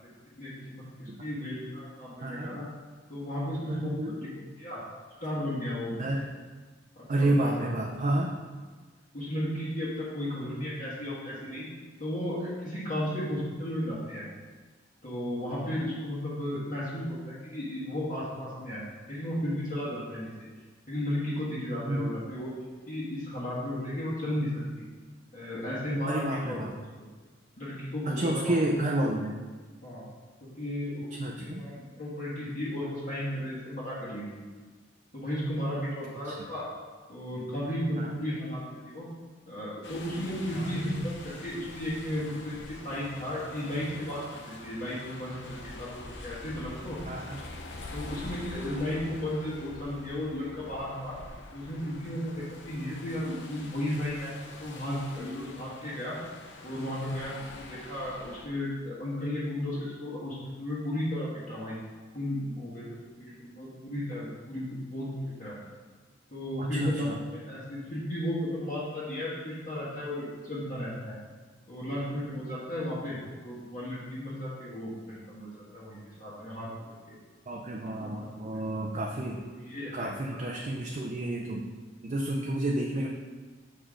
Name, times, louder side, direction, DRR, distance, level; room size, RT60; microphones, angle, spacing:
voice 1, 0.4-2.6 3.1-4.3 4.6-4.8 5.2-6.1 6.9-7.7 9.1-11.6 12.0-14.3 15.0-18.8 19.1-20.5 20.9-22.6 22.9-24.5 24.8-24.9 25.3-26.8 27.6-28.5 29.8-30.1 30.4-34.4 35.1-36.6 37.1-39.1 39.5-47.0 47.9-51.1 51.5-54.3 54.6-56.2 56.6-61.8 62.1-65.5 66.3-71.2 71.7-76.7 77.1-77.2 78.0-78.3 79.2-80.4, left 1 dB, 45° left, -10 dB, 1.5 m, -34 dB
voice 2, 3.7-4.2 6.0-6.2 7.1-8.3 21.9-22.1 26.1-26.7 28.2-29.4 31.1-31.7 36.2-36.3 38.0-38.1 40.6-40.7 47.1-47.4 66.6-67.2 77.5-79.4 79.9-81.6 82.0-83.1, right 1 dB, 40° right, -1 dB, 0.5 m, -30 dB
sound 1, 39.8-58.5, left 2 dB, 65° left, 0.8 m, -45 dB
6.8 x 5.0 x 3.7 m, 1.4 s
head